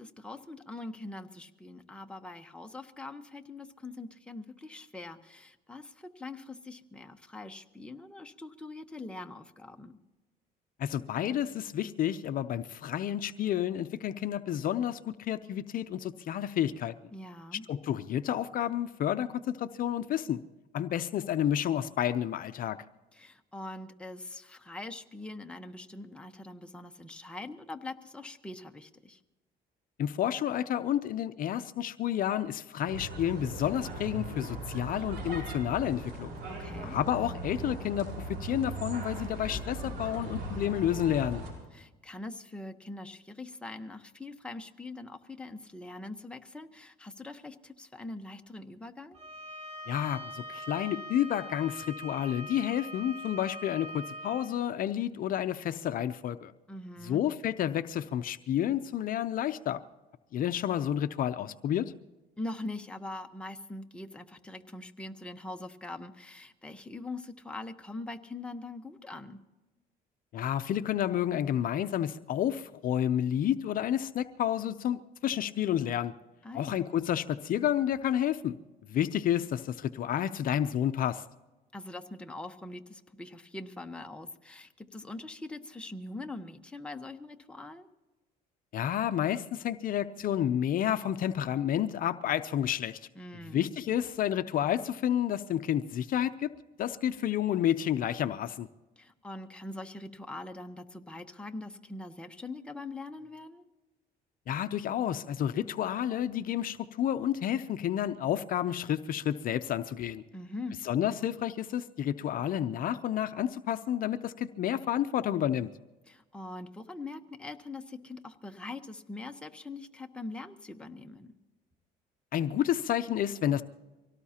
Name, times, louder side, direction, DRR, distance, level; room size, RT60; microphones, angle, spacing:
voice 1, 0.0-10.0 17.1-17.6 23.1-29.2 36.5-37.0 41.7-49.2 56.7-57.3 62.4-69.4 76.4-76.8 81.7-87.9 93.1-93.7 99.0-103.6 110.3-110.8 116.1-121.3, left 2 dB, 5° left, 4 dB, 1.0 m, -43 dB
voice 2, 10.8-16.9 17.7-20.4 20.7-22.8 30.0-36.3 36.8-41.4 49.9-56.5 57.0-59.8 60.3-61.9 70.3-76.1 76.5-78.6 78.9-81.2 88.7-93.0 93.5-96.5 96.8-98.7 104.5-110.2 110.8-115.7 122.3-123.6, left 10 dB, 55° left, 10 dB, 0.6 m, -30 dB
sound 1, 32.9-41.5, right 2 dB, 75° right, 6.7 m, -39 dB
Bowed string instrument, 49.1-54.5, left 1 dB, 45° right, 6.8 m, -42 dB
24.5 x 18.0 x 2.9 m, 1.1 s
cardioid pair, 110°, 17 cm